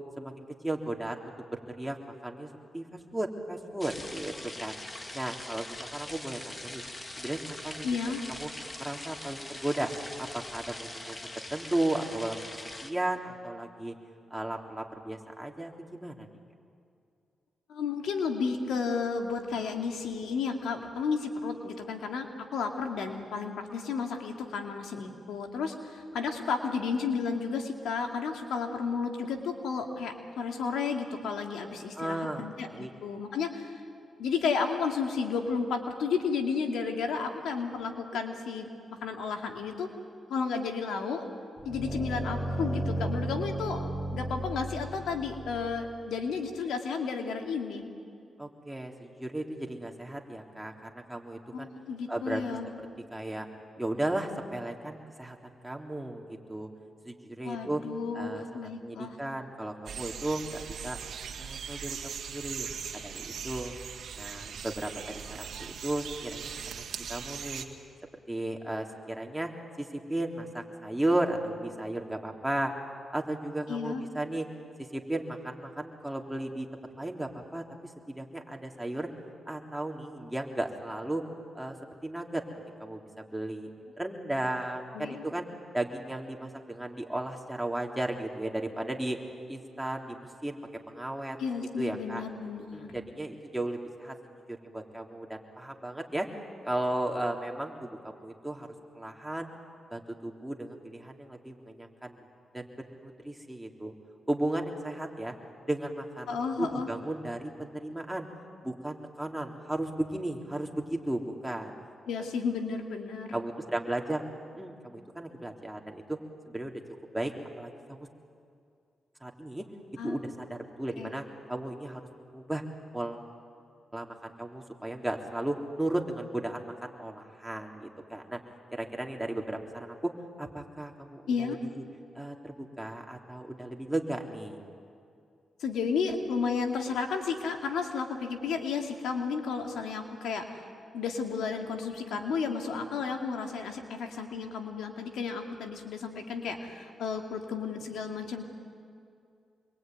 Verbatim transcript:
semakin kecil godaan untuk berteriak makannya seperti fast food fast food gitu kan. Nah kalau misalkan aku boleh tanya nih, sebenarnya kapan nih Iya. kamu merasa paling tergoda? Apakah ada momen-momen tertentu atau lagi kesepian atau lagi, eee, lapar-lapar biasa aja atau gimana nih, Kak? Eee, mungkin lebih ke buat kayak ngisi ini ya, Kak, pertama ngisi perut gitu kan, karena aku lapar dan paling praktisnya masak itu kan, manasin itu. Terus kadang suka aku jadiin cemilan juga sih, Kak, kadang suka lapar mulut juga tuh kalau kayak sore-sore gitu, kalau lagi habis istirahat Ah, kerja baik. gitu. Makanya jadi kayak aku konsumsi dua puluh empat per tujuh nih jadinya gara-gara aku kayak memperlakukan si makanan olahan ini tuh kalau nggak jadi lauk, ya jadi cemilan aku gitu, Kak. Menurut kamu itu nggak apa-apa nggak sih? Atau tadi, eee, jadinya justru nggak sehat gara-gara ini? Oke, sejujurnya itu jadi nggak sehat ya, Kak, karena kamu itu kan, Oh eee, gitu ya? berarti seperti kayak, ya udahlah sepelekan kesehatan kamu gitu. Sejujurnya itu, eee, Waduh, sangat baiklah. menyedihkan kalau kamu itu nggak bisa mengontrol diri kamu sendiri, maka dari itu. Nah, beberapa dari saranku itu sekiranya bisa masuk di kamu nih, seperti, eee, sekiranya sisipin masak sayur atau beli sayur nggak apa-apa, atau juga kamu Iya, bisa nih sisipin makan-makan kalau beli di tempat lain nggak apa-apa, tapi setidaknya ada sayur atau nih yang nggak selalu, eee, seperti nugget. Mungkin kamu bisa beli rendang, kan itu kan daging yang dimasak dengan diolah secara wajar gitu ya, daripada di instan, di mesin pakai pengawet iya gitu sih, ya, Kak. benar benar. Mhm, jadinya itu jauh lebih sehat sejujurnya buat kamu dan paham banget ya kalau, eee, memang tubuh kamu itu harus perlahan bantu tubuh dengan pilihan yang lebih mengenyangkan dan bernutrisi gitu. Hubungan yang sehat ya dengan makanan Heeh itu heeh. dibangun dari penerimaan, bukan tekanan, harus begini, harus begitu, bukan. Iya sih, benar benar. Kamu itu sedang belajar, mhm, kamu itu kan lagi belajar dan itu sebenarnya udah cukup baik apalagi kamu saat ini itu Ah, udah sadar betul ya di mana oke. kamu ini harus mengubah pola makan kamu supaya nggak selalu nurut dengan godaan makan olahan gitu kan. Nah, kira-kira nih dari beberapa saran aku, apakah kamu udah Iya? lebih, eee, terbuka atau udah lebih lega nih? Sejauh ini lumayan tercerahkan sih, Kak, karena setelah aku pikir-pikir, iya sih, Kak, mungkin kalau misalnya aku kayak udah sebulanan konsumsi karbo ya masuk akal ya aku ngerasain asek efek samping yang kamu bilang tadi kan yang aku tadi sudah sampaikan kayak, eee, perut kembung dan segala macam.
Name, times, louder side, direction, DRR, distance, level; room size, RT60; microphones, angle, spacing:
voice 1, 0.2-1.2 1.5-2.0 2.2-2.8 3.1-4.8 5.1-6.8 7.2-8.5 8.8-9.9 10.2-12.4 12.8-14.0 14.3-16.3 32.0-32.9 48.4-51.7 52.1-52.4 53.1-53.5 53.8-56.7 57.0-57.8 58.1-61.0 61.4-62.7 62.9-63.7 64.2-67.6 68.3-69.5 69.8-72.7 73.1-74.5 74.9-76.7 77.0-79.1 79.5-81.2 81.5-81.8 82.0-82.4 82.8-83.7 84.0-85.5 85.7-89.2 89.5-90.6 90.9-91.4 91.8-92.2 92.7-94.1 94.5-96.3 96.6-98.7 98.9-99.5 99.9-102.3 102.5-103.9 104.3-105.3 105.7-108.3 108.6-111.7 113.3-114.3 114.5-116.2 116.5-116.7 117.1-117.3 117.6-118.1 119.2-119.6 120.0-122.0 122.3-122.6 122.9-123.2 123.9-128.4 128.7-130.1 130.4-131.8 132.1-134.6, right 1 dB, 5° right, 1 dB, 3.6 m, -35 dB
sound 1, 3.8-12.9, left 2 dB, 30° left, 2.5 m, -42 dB
voice 2, 7.8-8.2 17.7-33.8 34.2-38.7 39.0-39.9 40.3-41.3 41.6-43.9 44.1-47.9 51.5-52.7 57.4-59.1 73.7-74.0 84.9-85.2 91.4-93.0 106.3-106.9 112.1-113.4 120.0-120.2 121.0-121.1 131.3-131.6 135.6-140.6 140.9-148.4, left 5 dB, 90° left, 4 dB, 2.4 m, -32 dB
sound 2, 41.6-45.9, right 1 dB, 10° left, 6.2 m, -34 dB
sound 3, 59.9-67.7, right 7 dB, 75° right, 1.9 m, -40 dB
27.0 x 22.5 x 9.4 m, 2.4 s
cardioid pair, 60°, 0 cm